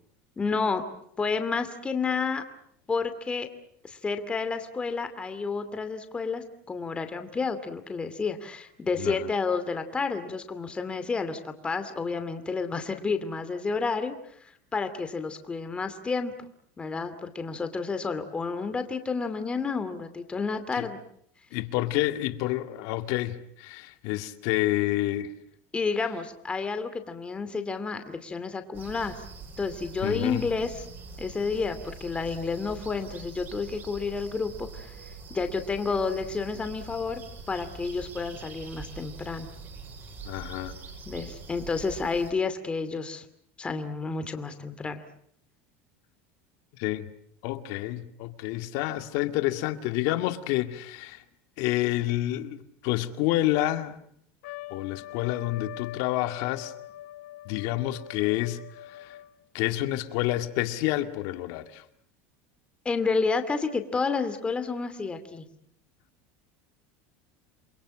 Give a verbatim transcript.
No, fue más que nada porque cerca de la escuela hay otras escuelas con horario ampliado, que es lo que le decía, de siete a Claro. dos de la tarde. Entonces, como usted me decía, a los papás obviamente les va a servir más ese horario para que se los cuiden más tiempo, ¿verdad? Porque nosotros es solo o un ratito en la mañana o un ratito en la tarde. ¿Y, y por qué? Y por, ah, ok, este, Y digamos, hay algo que también se llama lecciones acumuladas. Entonces, si yo di ujú, inglés ese día, porque la de inglés no fue, entonces yo tuve que cubrir el grupo, ya yo tengo dos lecciones a mi favor para que ellos puedan salir más temprano, ajá. ¿ves? Entonces hay días que ellos salen mucho más temprano. Sí, ok, ok, está, está interesante. Digamos que el- tu escuela o la escuela donde tú trabajas, digamos que es, que es una escuela especial por el horario. En realidad casi que todas las escuelas son así aquí.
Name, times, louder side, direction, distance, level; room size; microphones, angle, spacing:
voice 1, 0.4-0.9 1.2-2.4 2.9-3.5 3.8-14.2 14.4-16.3 16.8-21.0 25.7-29.2 29.6-30.7 31.2-35.0 35.3-37.2 37.5-39.5 41.1-43.2 43.6-45.0 62.8-65.5, left 4 dB, 15° left, 2.5 m, -30 dB
voice 2, 9.0-9.3 20.7-20.9 21.5-25.3 30.0-30.5 40.2-40.8 46.7-47.1 47.4-51.2 51.6-54.0 54.7-56.7 57.5-59.2 59.5-61.8, left 16 dB, 65° left, 2.1 m, -29 dB
sound 1, 28.7-42.3, right 4 dB, 35° right, 7.2 m, -44 dB
Trumpet, 54.4-59.4, left 14 dB, 80° left, 1.1 m, -43 dB
29.0 x 23.0 x 7.6 m
supercardioid pair, 145°, 7 cm